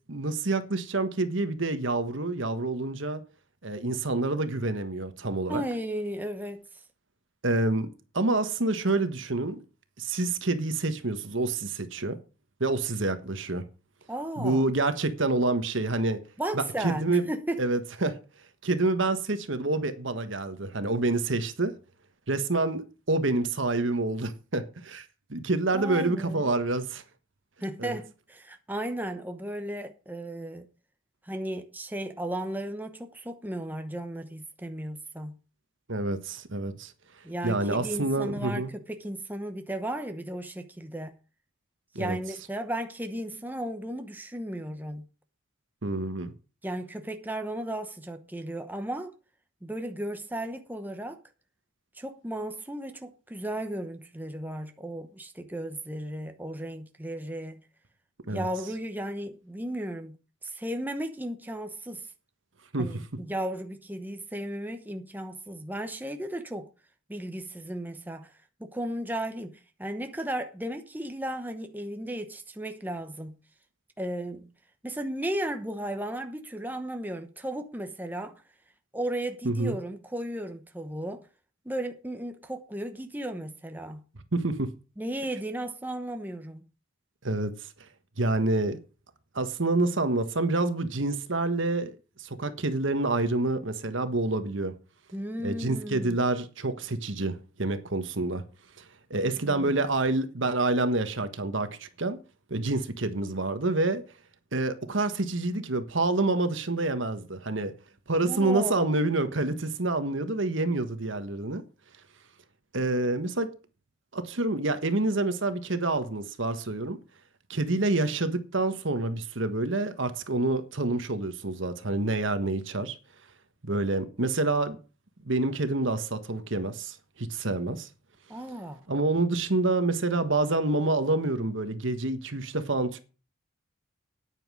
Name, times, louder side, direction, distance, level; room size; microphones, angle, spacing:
voice 1, 0.1-3.2 3.6-5.6 7.4-7.9 8.1-9.6 10.0-12.2 12.6-13.6 14.4-16.2 16.5-17.2 17.6-18.2 18.6-21.7 22.3-25.0 25.3-27.0 27.8-28.0 35.9-36.9 37.4-38.7 41.9-42.2 45.8-46.3 58.3-58.5 62.7-63.0 79.4-79.8 84.3-84.7 87.2-87.5 88.2-88.8 89.3-94.7 95.4-98.4 99.1-102.2 102.5-104.0 104.5-107.7 108.1-111.6 112.7-113.5 114.1-117.0 117.5-123.0 123.6-124.8 125.3-127.9 128.9-133.0, right 2 dB, 65° right, 1.4 m, -27 dB
voice 2, 5.5-6.6 14.1-14.6 16.4-17.6 25.7-26.5 27.6-30.7 31.2-35.4 37.2-41.2 41.9-45.1 46.6-49.1 49.6-51.2 51.9-57.6 58.3-62.1 62.8-66.7 67.1-68.3 68.6-73.3 74.0-74.5 74.8-78.4 78.9-81.3 81.6-84.0 85.0-86.6 95.1-96.2 99.2-99.8 108.3-108.9 128.3-128.8, right 1 dB, 10° right, 0.9 m, -35 dB
9.6 x 8.9 x 6.3 m
head